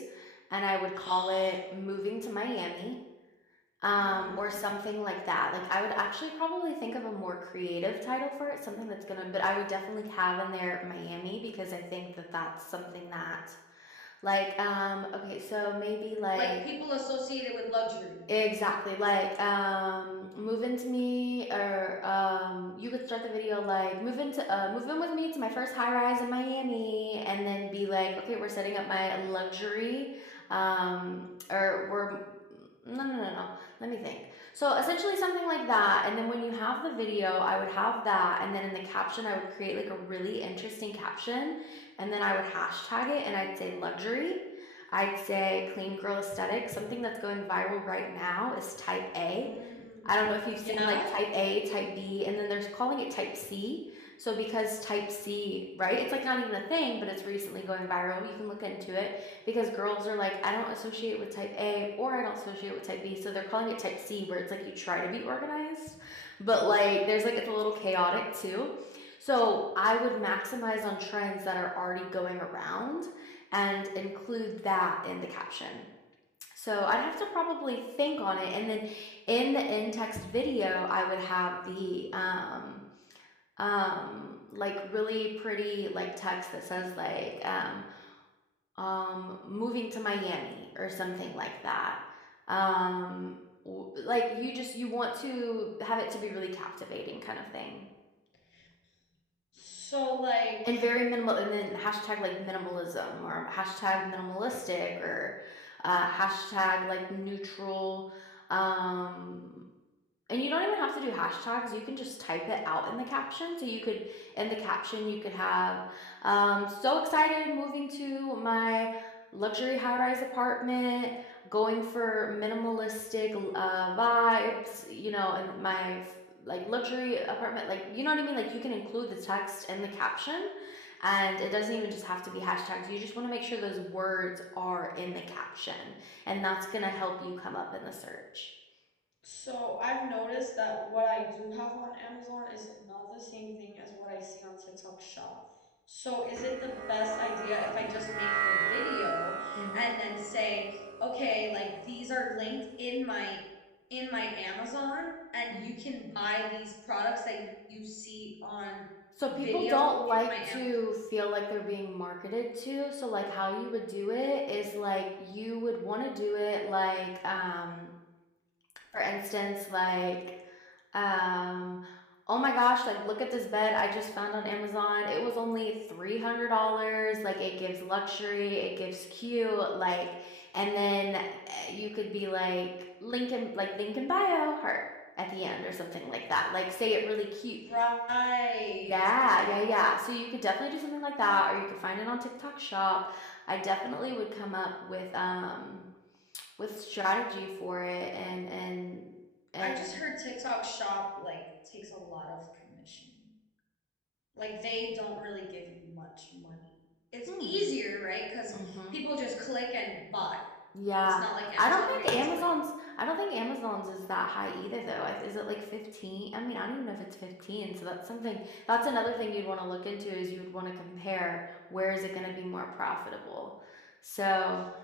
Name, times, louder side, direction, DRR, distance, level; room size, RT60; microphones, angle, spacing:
voice 1, 0.0-3.0 3.8-13.4 13.7-16.6 18.3-31.2 31.5-32.2 32.6-49.7 50.0-75.9 76.6-82.8 83.1-83.3 83.6-88.2 88.8-93.4 93.7-97.9 100.6-109.6 110.3-126.0 126.4-138.5 149.6-149.9 155.5-155.7 159.2-167.9 168.9-170.2 170.5-172.0 172.3-182.7 183.0-184.8 185.2-187.6 188.9-195.9 196.3-199.0 199.5-199.9 207.3-207.5 208.5-209.0 210.7-224.6, left 2 dB, 20° left, 1 dB, 0.4 m, -32 dB
voice 2, 1.0-1.5 4.0-4.5 16.3-18.2 49.4-50.1 50.5-51.1 98.5-98.6 99.5-100.9 139.2-144.6 144.8-145.3 145.9-153.4 153.9-158.9 159.3-160.0 160.3-160.6 187.7-189.7 199.6-201.4 201.7-203.3 204.4-206.6 207.1-210.4 211.2-212.5, left 1 dB, 75° left, 1 dB, 1.0 m, -35 dB
sound 1, 146.4-152.7, right 9 dB, 50° right, 0.4 m, -36 dB
7.0 x 4.9 x 3.1 m, 1.1 s
head